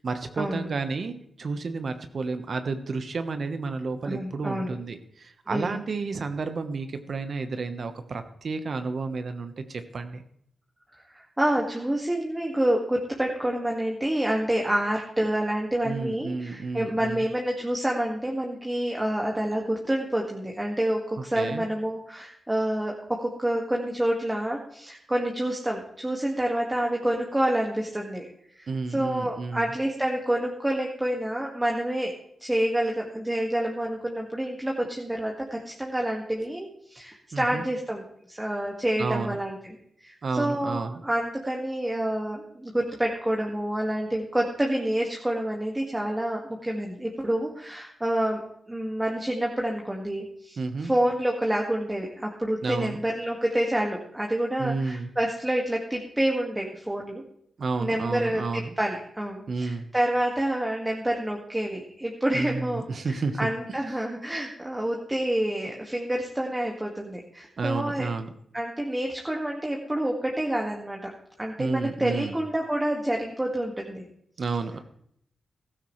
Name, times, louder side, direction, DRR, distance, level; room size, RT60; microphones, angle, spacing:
voice 1, 0.0-10.2 15.8-17.2 21.4-21.7 28.7-29.7 37.3-37.6 39.0-39.4 40.2-41.0 50.6-50.9 52.6-53.0 54.6-55.1 57.6-58.7 59.5-59.9 62.3-63.5 67.6-68.3 71.6-72.3 74.4-74.8, right 4 dB, 60° right, 8 dB, 1.2 m, -31 dB
voice 2, 4.0-4.7 5.5-5.8 11.1-32.1 32.4-48.4 48.7-57.2 57.8-68.1 68.5-71.1 71.4-74.0, right 1 dB, 15° right, 0 dB, 2.0 m, -28 dB
15.0 x 13.0 x 3.3 m, 0.71 s
cardioid pair, 65°, 0 cm